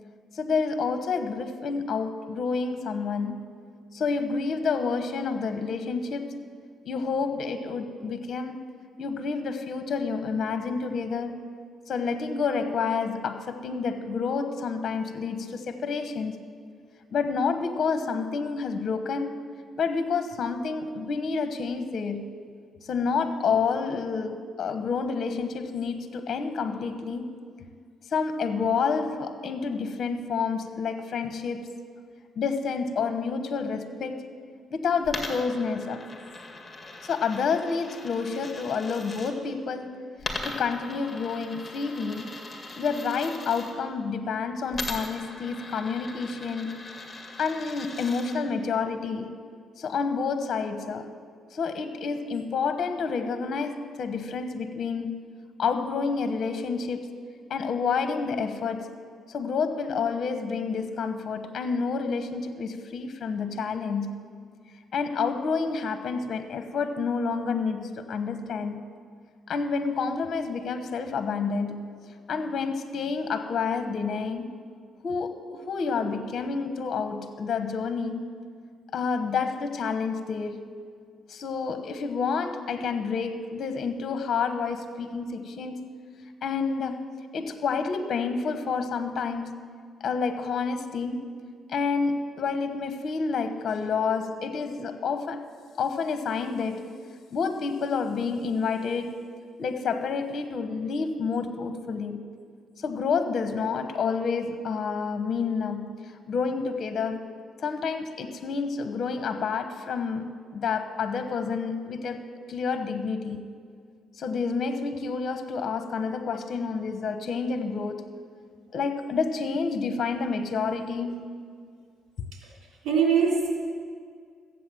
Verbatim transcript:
So there is also a grief in outgrowing someone. So you grieve the version of the relationships you hoped it would become. You grieve the future you imagined together. So letting go requires accepting that growth sometimes leads to separations, but not because something has broken, but because something we need a change there. So not all uh, grown relationships needs to end completely. Some evolve into different forms like friendships, distance, or mutual respect without the closeness. So others needs closure to allow both people to continue growing freely. The right outcome depends on honesty, communication, and emotional maturity. So on both sides. uh, So it is important to recognize the difference between outgrowing a relationships and avoiding the efforts. So growth will always bring discomfort and no relationship is free from the challenge. And outgrowing happens when effort no longer needs to understand, and when compromise becomes self abandoned, and when staying acquires denying who, who you are becoming throughout the journey. Uh, that's the challenge there. So, if you want, I can break this into hard voice speaking sections, and uh, it's quietly painful for sometimes, uh, like honesty. And while it may feel like a loss, it is often often a sign that both people are being invited, like separately, to live more truthfully. So growth does not always uh, mean uh, growing together. Sometimes it means growing apart from the other person with a clear dignity. So this makes me curious to ask another question on this uh, change and growth. Like, does change define the maturity? Anyways,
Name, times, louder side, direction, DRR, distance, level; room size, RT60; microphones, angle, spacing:
voice 1, 0.3-3.5 3.9-6.3 6.8-8.6 9.0-11.4 11.9-16.4 17.1-19.4 19.8-22.3 22.8-27.3 28.1-31.7 32.4-34.3 34.7-36.0 37.0-40.0 40.4-42.3 42.8-46.8 47.4-49.3 49.8-51.1 51.5-55.2 55.6-57.1 57.5-58.9 59.3-64.2 64.9-68.8 69.5-71.9 72.3-74.5 75.0-78.2 78.9-80.6 81.3-85.9 86.4-87.0 87.3-89.6 90.0-91.3 91.7-95.4 95.8-96.8 97.3-99.1 99.6-102.3 102.8-106.0 106.3-107.2 107.6-112.2 112.5-113.5 114.2-118.0 118.7-121.2, left 5 dB, 55° left, 8 dB, 1.0 m, -29 dB
Coin (dropping), 35.0-39.3 40.2-43.7 44.7-48.4, left 2 dB, 20° left, 2.2 m, -39 dB
voice 2, 122.8-123.5, right 6 dB, 80° right, -1 dB, 3.4 m, -23 dB
14.5 x 8.3 x 7.6 m, 2.1 s
cardioid pair, 90°, 0 cm